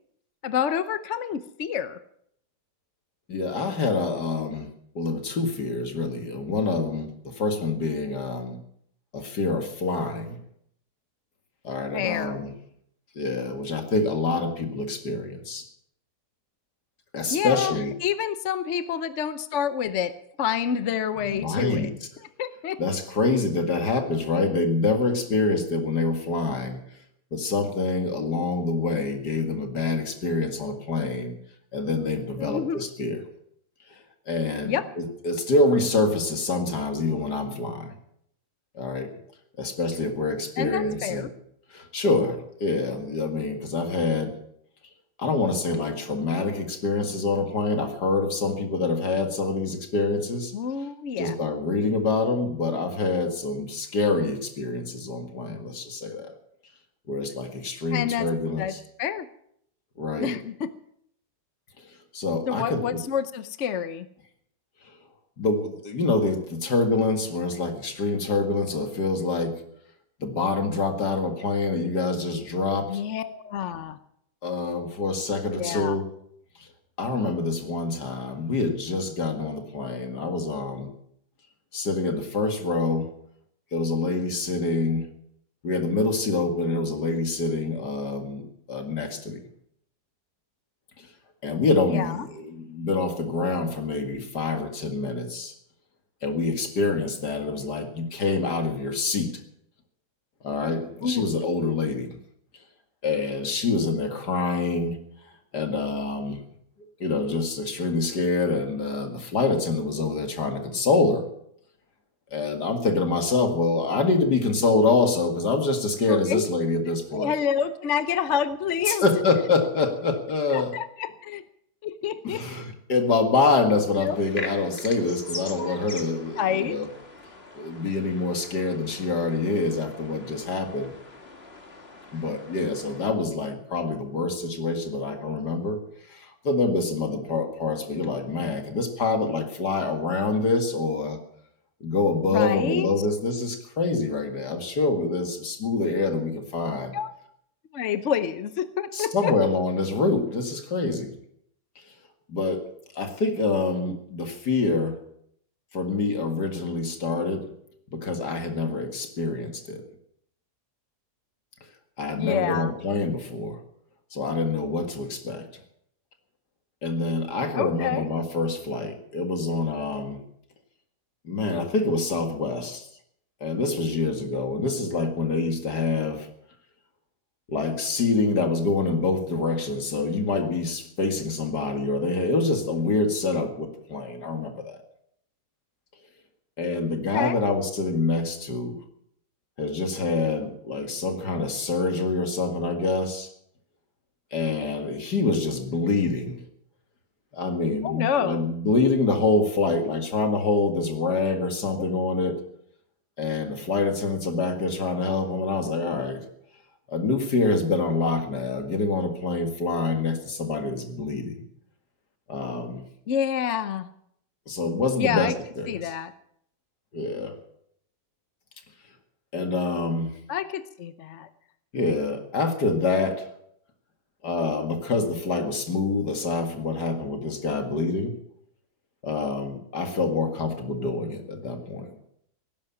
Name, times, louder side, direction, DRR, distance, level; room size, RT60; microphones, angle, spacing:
voice 1, 0.4-2.0 11.9-12.3 17.3-21.9 22.4-22.8 32.4-32.9 34.6-34.8 40.6-41.3 50.5-51.4 57.9-58.3 58.6-59.3 60.2-60.7 62.5-64.1 72.9-74.0 75.6-76.0 91.9-92.3 101.0-101.2 116.1-116.4 117.1-119.0 120.5-121.4 121.8-122.4 124.0-124.2 126.4-126.8 142.3-142.9 146.9-147.1 147.7-149.3 153.9-154.0 162.1-162.7 167.5-168.1 187.1-187.4 197.8-198.5 201.8-201.9 213.1-213.9 215.0-215.3 215.7-216.1 220.3-221.3, left 8 dB, 55° left, 12 dB, 1.0 m, -28 dB
voice 2, 3.3-4.7 4.9-8.6 9.1-10.4 11.6-12.5 13.2-15.6 17.1-17.9 21.3-21.9 22.8-26.8 27.3-31.3 31.7-33.2 34.3-37.9 38.7-39.1 39.6-41.3 41.7-44.3 45.2-50.5 51.2-56.3 57.1-58.8 60.0-60.3 62.1-63.0 65.4-69.6 70.2-73.0 74.4-76.1 76.6-76.7 77.0-80.9 81.7-83.1 83.7-85.1 85.6-89.4 91.0-91.1 91.4-95.5 96.2-99.3 100.4-102.1 103.0-105.0 105.5-106.4 107.0-111.2 112.3-117.3 118.9-120.7 122.2-126.9 127.5-130.9 132.1-135.8 136.1-141.2 141.8-147.0 148.9-151.1 152.3-152.6 152.9-155.0 155.7-157.5 157.9-159.8 162.0-163.6 164.1-165.5 166.8-170.2 171.2-172.9 173.4-176.3 177.5-184.8 186.6-188.8 189.6-193.3 194.3-196.4 197.3-202.4 203.2-206.2 206.9-211.5 212.3-212.8 214.5-215.9 216.9-217.4 219.3-220.1 221.7-223.3 224.2-228.2 229.0-231.9, left 3 dB, 80° left, 5 dB, 2.6 m, -26 dB
sound 1, 124.1-133.0, left 3 dB, 40° left, 2.2 m, -42 dB
17.5 x 10.5 x 7.1 m, 0.71 s
omnidirectional pair, 1.7 m